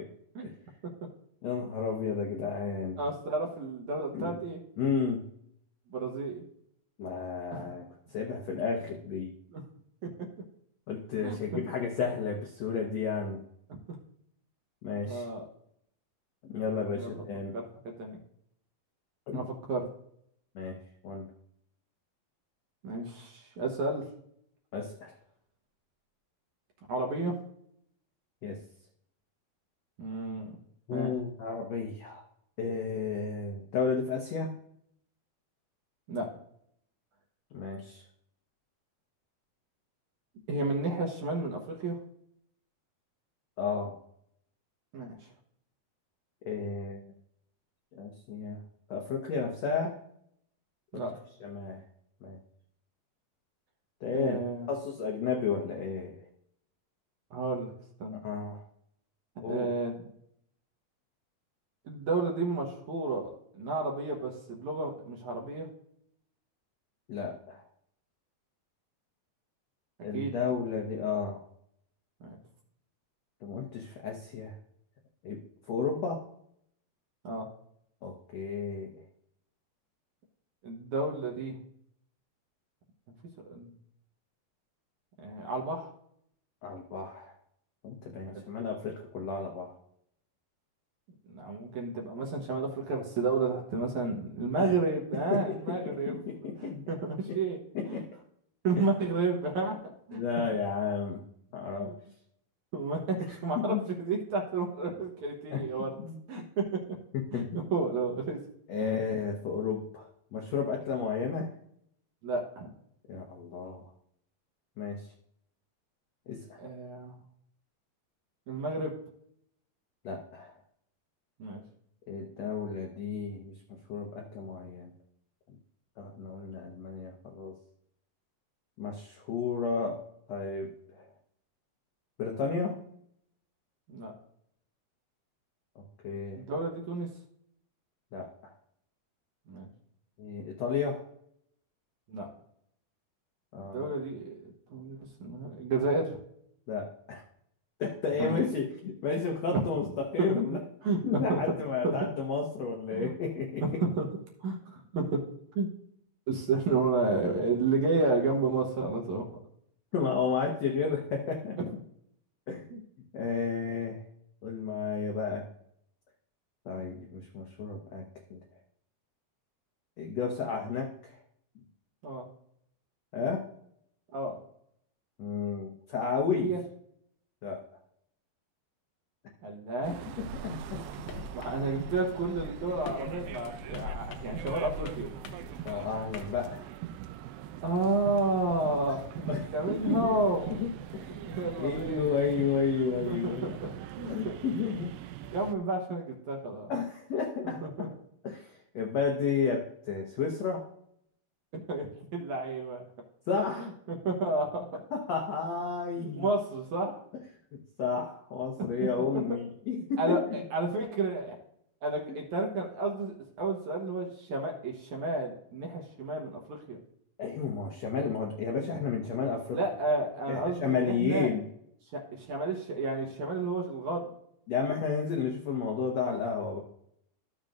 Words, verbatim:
يا نهار ابيض يا جدعان. عاوز تعرف الدولة بتاعتي ايه؟ امم برازيل. ما كنت سايبها في الاخر دي، قلت مش هتجيب حاجة سهلة بالسهولة دي يعني. ماشي اه يلا يا باشا يلا تاني. فكر في حاجة تانية. انا فكرت. ماشي وانا ماشي اسأل. اسأل. عربية. يس. مم. ماشي. مم، عربية. إيه، الدولة دي في آسيا؟ لا، ماشي. هي من الناحية الشمال من افريقيا. اه. ماشي. إيه، في آسيا في أفريقيا نفسها؟ قلت في لا. الشمال. ماشي. ده إيه آه. تخصص أجنبي ولا إيه؟ هقولك استنى. اه. قول. آه. الدولة دي مشهورة إنها عربية بس بلغة مش عربية. لا. أكيد. الدولة دي اه ماشي. أنت ما قلتش في آسيا، يبقى في أوروبا؟ اه. أوكي. الدولة دي في سؤال. آه. على البحر. على البحر. أنت باين حلو. شمال أفريقيا كلها على بحر. نعم، ممكن تبقى مثلا شمال أفريقيا بس دولة تحت مثلا المغرب. ها المغرب. ماشي. المغرب ها. لا يا عم معرفش. ماشي معرفش دي تحت المغرب كانت ايه برضه. هو لو إيه، في أوروبا مشهورة بأكلة معينة؟ لا. يا الله. ماشي اسأل. آه. المغرب. لا. ماشي. الدولة دي مش مشهورة بأكلة معينة. طب احنا قلنا ألمانيا خلاص. مشهورة. طيب بريطانيا؟ لا. أوكي. الدولة دي تونس. لا. ماشي. إيه، إيطاليا؟ لا. آه. الدولة دي تونس المغرب الجزائر. لا. انت ايه ماشي ماشي بخط مستقيم لا- لحد ما تعدي مصر ولا ايه؟ استنى هو اللي جاية جنب مصر على طول. ما هو ما عادش غير. ايه، قول معايا بقى. طيب مش مشهورة بأكل. الجو ساقع هناك؟ اه. ها؟ اه. مم، ساقعوي؟ سوريا. لا. الله. ما انا جبت لك كل الدول العربية بتاعت يعني شمال افريقيا. أعلم بقى. اه ده منهم. يلا بينا. ايوه ايوه ايوه ايوه. كمل بقى عشان أنا جبتها خلاص. البلد ديت سويسرا؟ اللعيبة. صح. هاي. مصر صح. صح مصر يا أمي. انا على فكرة انا ك- انت عارف كان قصدي اول سؤال اللي هو الشمال الشمال الناحية الشمال من افريقيا. أيوة ما هو الشمال، ما هو يا باشا إحنا من شمال أفريقيا. لا انا إحنا قصدي ان احنا شماليين. ش... شمال الش... يعني الشمال اللي هو الغرب. يا عم إحنا ننزل نشوف الموضوع ده على القهوة بقى.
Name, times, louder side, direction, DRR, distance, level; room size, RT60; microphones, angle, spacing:
voice 1, 1.4-3.0 4.1-4.4 4.8-5.3 7.0-7.8 8.1-9.3 10.9-13.4 14.8-15.3 16.4-17.6 19.3-19.4 20.5-20.8 21.0-21.3 24.7-25.1 28.4-28.6 30.9-32.3 32.6-34.5 37.5-38.0 43.6-43.9 46.4-47.0 47.9-48.6 48.9-50.0 50.9-51.0 51.4-51.8 52.2-52.4 54.0-54.4 54.7-56.2 58.1-58.6 59.4-59.7 67.1-67.6 70.0-71.4 73.4-74.5 75.2-75.4 75.7-76.2 78.0-79.0 86.6-87.3 87.8-89.7 94.6-94.7 95.3-96.8 97.3-97.4 97.7-98.1 98.8-98.9 100.1-101.2 101.5-101.9 103.6-103.8 105.5-105.6 106.0-106.2 107.1-107.5 108.7-111.5 113.1-113.8 114.8-115.1 116.3-116.6 120.0-120.5 122.1-123.5 123.9-124.9 126.0-127.5 128.8-130.0 130.3-131.1 132.2-132.8 135.7-136.4 138.1-138.5 140.2-141.0 143.5-143.9 146.7-147.2 147.8-150.6 151.0-153.8 159.9-161.6 162.5-162.7 163.1-164.0 164.4-165.5 166.6-168.4 170.0-171.2 173.1-173.5 175.2-176.5 177.4-177.6 179.9-180.8 185.6-186.7 189.3-190.2 190.5-191.1 191.6-193.6 194.1-194.9 196.7-197.9 198.2-200.7 203.3-203.7 204.9-206.3 207.8-210.4 212.1-212.2 217.2-219.6 220.3-221.4 224.5-226.6, left 5 dB, 90° left, 1 dB, 1.4 m, -32 dB
voice 2, 3.0-4.6 5.9-6.4 7.5-7.7 9.5-9.6 10.0-10.1 11.2-11.4 15.1-15.4 17.0-17.2 17.5-17.7 18.0-18.2 19.3-19.9 22.8-24.1 26.9-27.4 30.0-30.6 30.9-31.1 36.1-36.3 40.5-42.0 44.9-45.2 50.9-51.1 54.1-54.7 57.3-57.7 58.0-58.2 59.4-60.0 61.9-63.3 63.6-65.7 70.1-70.4 72.2-72.4 77.2-77.5 80.6-81.6 83.5-83.7 85.2-85.9 88.3-88.4 91.3-96.2 96.6-97.6 97.9-98.0 98.6-100.2 101.8-101.9 102.7-106.0 106.3-106.7 107.3-108.4 108.8-108.9 112.2-112.7 116.6-117.1 118.5-118.9 121.4-121.6 133.9-134.1 136.3-137.1 139.5-139.7 142.1-142.3 143.7-146.2 148.2-148.4 150.2-151.4 151.8-152.0 152.9-153.1 153.8-154.1 154.4-155.2 155.6-155.7 156.3-159.3 161.6-161.7 162.7-162.8 172.0-172.3 174.1-174.4 176.3-176.6 179.4-180.0 181.3-185.1 187.6-190.6 191.1-192.3 193.1-194.4 195.3-196.7 197.4-197.9 201.5-202.8 203.6-204.8 206.0-207.0 209.3-209.4 209.7-211.4 211.8-216.8 219.5-221.3 221.9-224.1, right 3 dB, 65° right, 0 dB, 2.1 m, -31 dB
sound 1, 179.8-195.6, right 11 dB, 85° right, 2.6 m, -42 dB
sound 2, 180.8-186.4, left 6 dB, 75° left, 1.8 m, -43 dB
14.0 x 7.1 x 2.6 m, 0.69 s
omnidirectional pair, 4.7 m